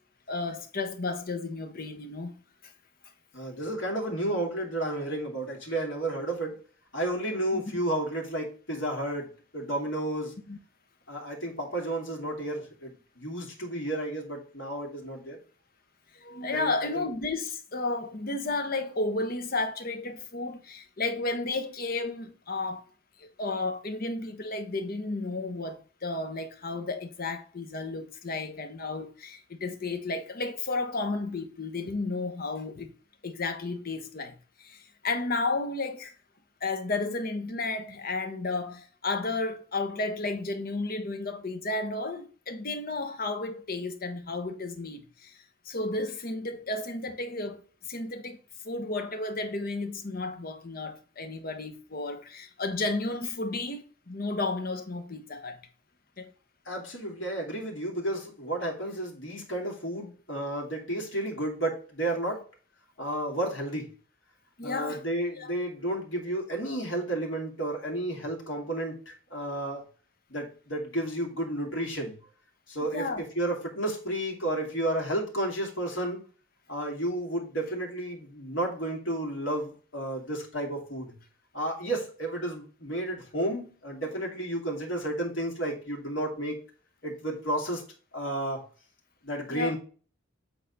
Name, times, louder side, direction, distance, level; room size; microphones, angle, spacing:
voice 1, 0.3-2.3 2.6-2.7 7.5-7.8 10.5-10.6 16.1-22.8 23.2-32.9 33.2-36.1 36.6-45.4 45.6-48.4 48.6-55.6 56.2-56.3 64.6-65.0 65.4-65.5 72.9-73.2 89.5-89.8, left 3 dB, 50° left, 1.1 m, -33 dB
voice 2, 3.3-6.6 6.9-10.3 11.1-15.4 16.5-17.0 56.6-62.4 63.0-63.9 64.6-69.8 70.3-72.2 72.7-73.1 73.4-76.2 76.7-81.1 81.5-86.6 87.0-87.8 88.1-88.7 89.2-89.8, right 1 dB, 65° left, 2.5 m, -32 dB
8.0 x 4.0 x 4.0 m
head